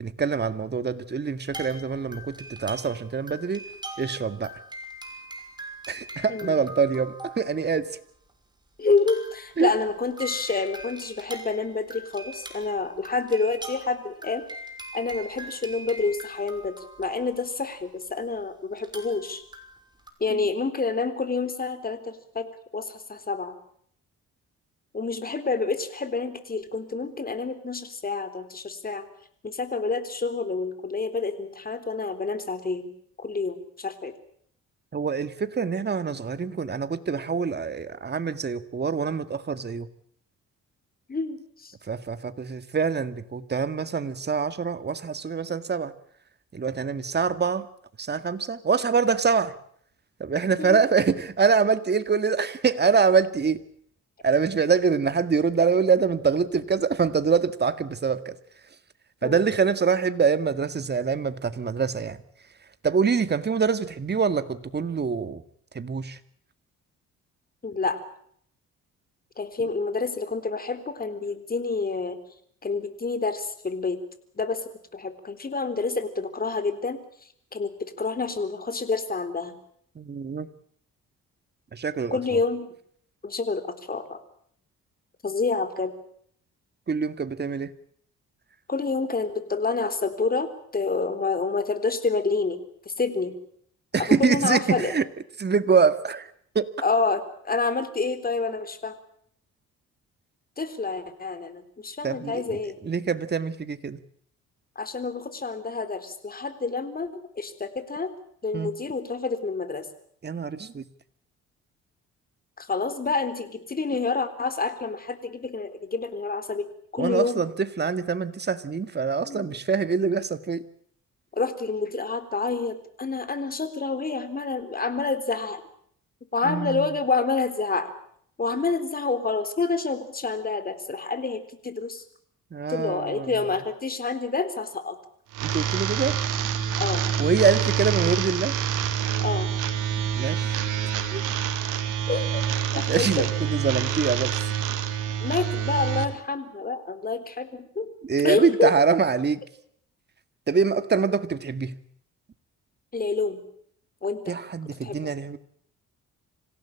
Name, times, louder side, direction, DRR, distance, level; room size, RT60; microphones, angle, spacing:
voice 1, 0.0-3.6 4.0-4.6 5.9-7.9 9.6-9.7 20.3-20.4 34.9-39.9 41.9-45.9 46.5-47.7 48.0-49.6 50.2-53.6 54.2-58.4 59.2-62.2 62.8-65.4 65.7-66.2 80.0-80.5 81.7-82.4 86.9-87.7 93.9-95.0 95.4-96.3 96.6-96.7 102.0-102.6 102.8-104.0 108.5-108.7 110.2-110.9 117.0-120.6 126.4-126.9 132.5-133.3 135.4-136.2 137.2-138.6 140.1-140.6 141.1-141.2 142.9-144.3 148.0-149.4 150.5-151.7 154.3-155.4, right 5 dB, 35° right, 13 dB, 1.9 m, -24 dB
sound 1, 1.4-7.8 8.3-8.4 8.9-18.0 18.8-20.1, right 1 dB, 15° right, 6.0 m, -42 dB
voice 2, 8.8-14.4 14.9-19.4 20.2-22.5 22.7-23.5 24.9-29.0 29.4-32.9 33.2-34.1 41.1-41.7 50.6-50.8 59.2-59.4 67.6-68.0 69.4-72.2 72.6-74.0 74.4-74.6 74.9-77.0 77.5-79.5 82.1-82.7 83.2-84.2 85.2-85.9 88.7-92.6 93.0-93.4 94.0-94.9 96.8-99.0 100.6-102.8 104.8-107.1 107.3-108.1 108.4-109.9 112.6-117.4 119.3-119.6 121.3-125.6 126.3-127.9 128.4-132.0 132.7-135.0 136.8-137.0 139.2-139.5 142.1-142.4 142.7-143.3 145.2-147.9 148.2-148.8 152.9-153.4 154.0-154.3 154.8-155.1, left 4 dB, 30° left, 11 dB, 3.9 m, -28 dB
machine broken, 135.3-146.0, right 9 dB, 90° right, 3.0 m, -27 dB
26.5 x 17.0 x 8.8 m, 0.65 s
cardioid pair, 90°, 30 cm